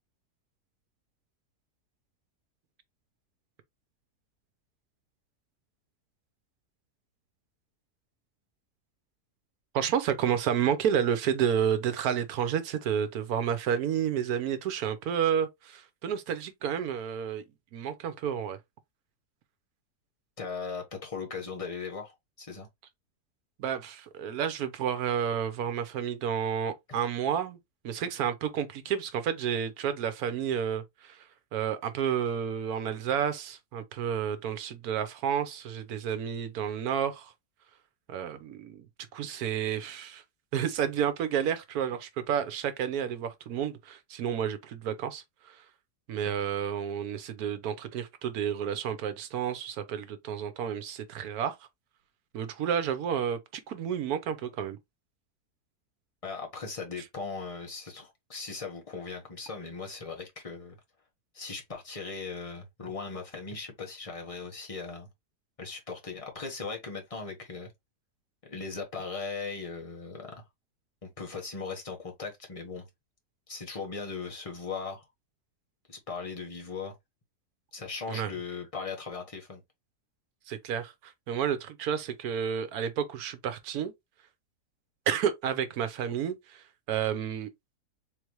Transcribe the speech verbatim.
Franchement, ça commence à me manquer là, le fait de d'être à l'étranger, tu sais, de, de voir ma famille, mes amis et tout. Je suis un peu, euh, un peu nostalgique quand même. euh, il me manque un peu en vrai. T'as pas trop l'occasion d'aller les voir, c'est ça? Bah pff, là, je vais pouvoir euh, voir ma famille dans un mois, mais c'est vrai que c'est un peu compliqué parce qu'en fait, j'ai, tu vois, de la famille euh, euh, un peu euh, en Alsace, un peu euh, dans le sud de la France. J'ai des amis dans le nord. Euh, du coup, c'est ça devient un peu galère, tu vois. Genre, je peux pas chaque année aller voir tout le monde, sinon moi j'ai plus de vacances. Mais euh, on essaie de d'entretenir plutôt des relations un peu à distance. On s'appelle de temps en temps, même si c'est très rare. Mais du coup là, j'avoue, un petit coup de mou, il me manque un peu quand même. Ouais, après, ça dépend euh, si ça se trouve- si ça vous convient comme ça, mais moi, c'est vrai que si je partirais euh, loin de ma famille, je sais pas si j'arriverais aussi à, à le supporter. Après, c'est vrai que maintenant, avec euh, les appareils, euh, on peut facilement rester en contact, mais bon, c'est toujours bien de se voir, de se parler de vive voix. Ça change Ouais, de parler à travers un téléphone. c'est clair. Mais moi, le truc, tu vois, c'est que à l'époque où je suis parti avec ma famille. euh,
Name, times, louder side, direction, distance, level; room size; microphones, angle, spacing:
voice 1, 9.7-17.4 17.7-18.6 23.6-27.6 27.8-37.3 38.1-38.9 39.1-40.2 40.5-45.6 46.1-51.7 52.3-54.8 78.1-78.3 80.5-83.9 85.1-87.5, right 8 dB, 70° right, 1.2 m, -30 dB
voice 2, 20.4-22.7 56.2-60.8 61.3-65.1 65.6-67.7 68.5-70.4 71.0-72.9 73.5-75.1 75.9-76.9 77.7-79.6, left 4 dB, 25° left, 1.2 m, -38 dB
3.9 x 3.3 x 3.0 m
omnidirectional pair, 1.7 m